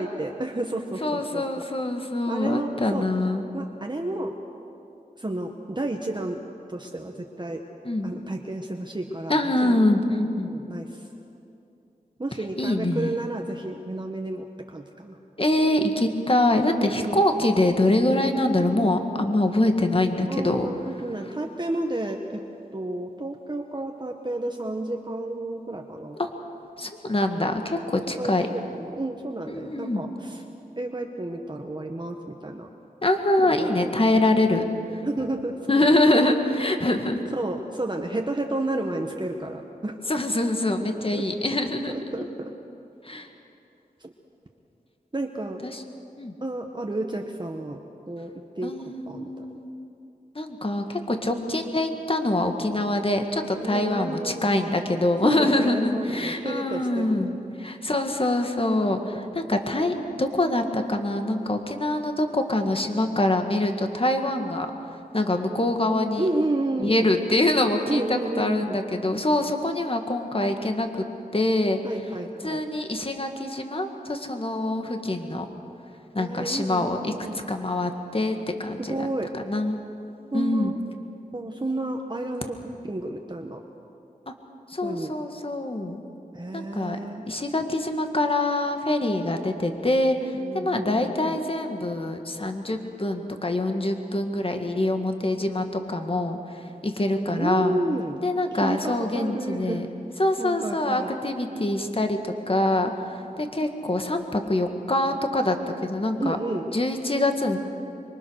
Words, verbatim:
てそうそうそうそうそうあれもあったな、まあ、あれもその第一弾としては絶対、うん、あの体験してほしいから、あ、うんうん、ナイス。もしにかいめ来るならぜひ南にもって感じかな。えー、行きたい。だって飛行機でどれぐらいなんだろう、もうあんま覚えてないんだけど。台北まで、えっと、東京から台北でさんじかんぐらいかな。あ、そうなんだ。結構近い。うん、そうだね。なんか、映画いっぽん見たら終わりますみたいな。ああ、いいね。耐えられる。そう、そうだね。ヘトヘトになる前につけるから。そうそうそう、めっちゃいい。何か、私、うん、あ、ある千秋さんはこう行ってよかったみたいな。なんか結構直近で行ったのは沖縄で、ちょっと台湾も近いんだけど、うん、そうそうそう、なんか台どこだったかな、なんか沖縄のどこかの島から見ると台湾がなんか向こう側に見えるっていうのも聞いたことあるんだけど、そう、そこには今回行けなくって、普通に石垣島とその付近のなんか島をいくつか回ってって感じだったかな。うん。そんなアイランドホッピングみたいな。あ、そうそうそう。なんか石垣島からフェリーが出てて、でまあ大体全部さんじゅっぷんとかよんじゅっぷんぐらいで西表島とかも行けるから、でなんかそう現地でそうそうそうアクティビティしたりとかで、結構さんぱくよっかとかだったけど、なんかじゅういちがつ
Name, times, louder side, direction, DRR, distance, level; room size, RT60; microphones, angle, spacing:
voice 1, 0.0-1.7 2.3-3.1 3.5-4.3 5.2-6.4 6.7-7.6 8.0-9.9 10.4-11.1 12.2-15.2 16.7-17.3 20.3-22.4 22.7-26.2 27.8-30.4 30.8-32.7 33.4-34.4 35.0-35.9 37.3-40.0 41.1-41.2 41.9-42.5 44.0-44.1 45.1-45.6 46.4-47.8 48.1-49.5 53.6-54.6 55.2-57.4 66.2-67.1 67.9-68.8 71.8-72.6 76.2-77.6 78.8-79.3 80.3-80.8 81.3-83.6 84.8-85.1 86.3-87.3 90.3-91.4 97.3-98.3 98.6-99.8 100.4-101.1 106.2-106.7, right 2 dB, 30° right, 2 dB, 1.4 m, -31 dB
voice 2, 1.0-3.4 7.8-8.1 9.3-10.5 12.6-13.1 15.4-20.7 26.2-26.3 26.8-28.5 29.5-30.0 33.0-34.6 35.7-37.2 40.1-42.3 43.0-43.3 45.6-45.8 46.2-46.3 48.6-49.7 50.4-57.3 57.6-64.7 65.1-66.3 66.8-71.1 71.3-71.8 72.4-75.5 76.1-77.1 77.5-79.1 79.4-79.8 80.3-80.7 84.7-86.0 86.5-87.0 87.3-97.8 98.2-99.9 100.2-102.9 103.4-106.4 106.7-107.6, left 1 dB, 35° left, 5 dB, 2.0 m, -24 dB
25.5 x 23.5 x 6.5 m, 2.7 s
wide cardioid pair, 65°, 15 cm